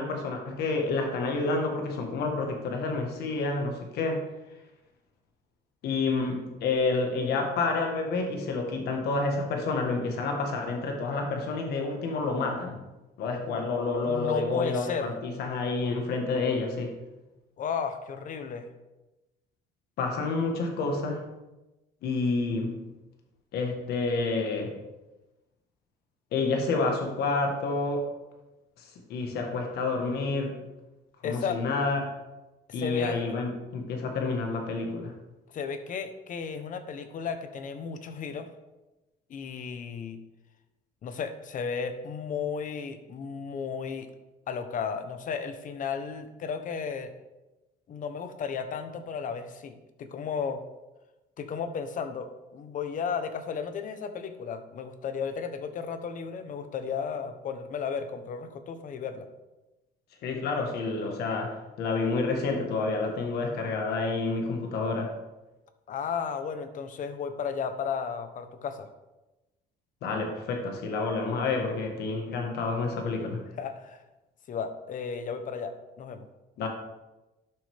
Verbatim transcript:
personas que la están ayudando porque son como los protectores del Mesías, no sé qué. Y mm, el- ella para al bebé y se lo quitan todas esas personas, lo empiezan a pasar entre todas las personas y de último lo matan. Lo, descua- lo, lo, lo, lo No degollan, puede lo ser. descuartizan ahí enfrente de ella, sí. ¡Ah, qué horrible! Pasan muchas cosas y este, ella se va a su cuarto s- y se acuesta a dormir como si Esa nada se y ahí ve, va, empieza a terminar la película. se ve que, que es una película que tiene muchos giros y no sé, se ve muy, muy alocada. No sé, el final creo que no me gustaría tanto, pero a la vez sí. Estoy como, estoy como pensando, voy a, de casualidad, ¿no tienes esa película? Me gustaría, ahorita que tengo este rato libre, me gustaría ponérmela a ver, comprar unas cotufas y verla. Sí, claro, sí, l- o sea, la vi muy reciente, todavía la tengo descargada ahí en mi computadora. Ah, bueno, entonces voy para allá, para, para tu casa. Dale, perfecto, así la volvemos a ver porque estoy encantado con esa película. Sí va, eh, ya voy para allá. Nos vemos. Dale.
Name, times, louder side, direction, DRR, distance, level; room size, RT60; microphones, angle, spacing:
voice 1, 0.0-4.3 5.8-12.8 13.2-17.0 20.0-21.2 22.0-22.9 23.5-24.8 26.3-28.1 28.8-30.6 31.2-32.1 32.7-35.1 60.2-65.1 70.0-73.4 76.6-76.7, left 3 dB, 75° left, 3 dB, 1.6 m, -29 dB
voice 2, 14.0-15.1 17.6-18.7 31.2-31.6 32.7-33.2 35.5-38.5 39.3-40.2 41.0-44.1 44.5-47.1 47.9-50.6 51.4-59.3 65.9-68.9 73.6-74.0 74.5-76.2, left 6 dB, 50° left, 9 dB, 1.0 m, -34 dB
11.5 x 6.5 x 3.6 m, 1.0 s
cardioid pair, 110°, 17 cm